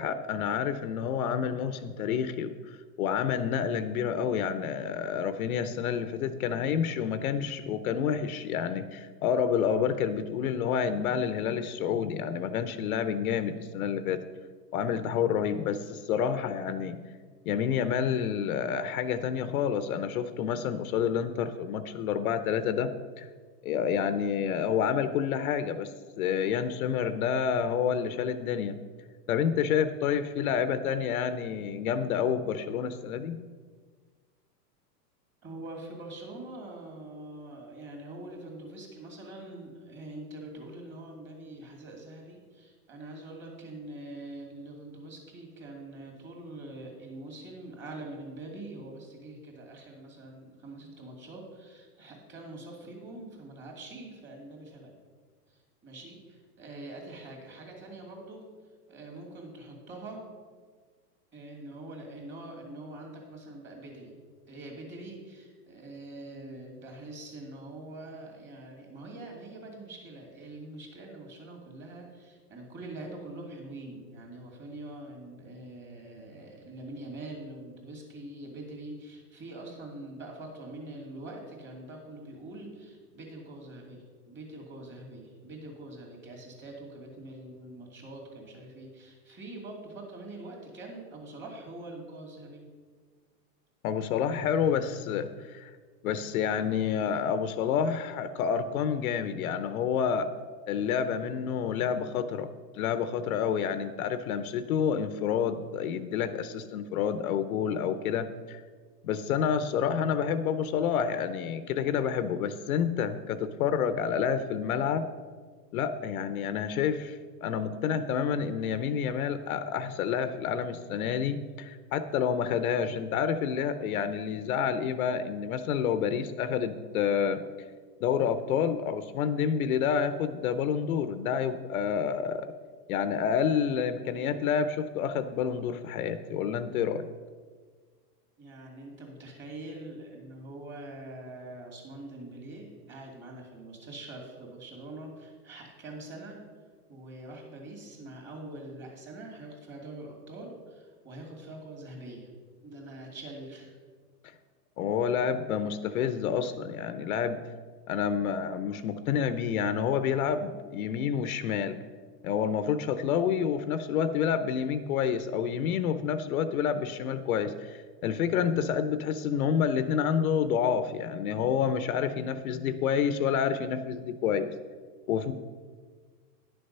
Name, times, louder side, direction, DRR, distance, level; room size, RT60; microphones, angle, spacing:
voice 1, 0.0-14.2 14.7-17.0 17.5-22.9 23.2-23.3 23.6-28.8 29.3-33.4 93.8-95.7 96.0-100.3 100.7-108.6 109.0-115.1 115.7-127.4 128.0-132.5 132.9-137.1 154.8-157.4 157.9-161.8 162.2-174.5 175.1-175.3, left 7 dB, 60° left, 12 dB, 0.7 m, -29 dB
voice 2, 35.4-54.9 55.5-58.4 58.9-60.2 61.3-64.2 64.5-92.6 138.4-146.4 146.9-152.3 152.6-153.8 155.8-155.9, right 2 dB, 20° right, 0 dB, 2.6 m, -44 dB
10.5 x 6.8 x 5.5 m, 1.5 s
hypercardioid pair, 135°, 49 cm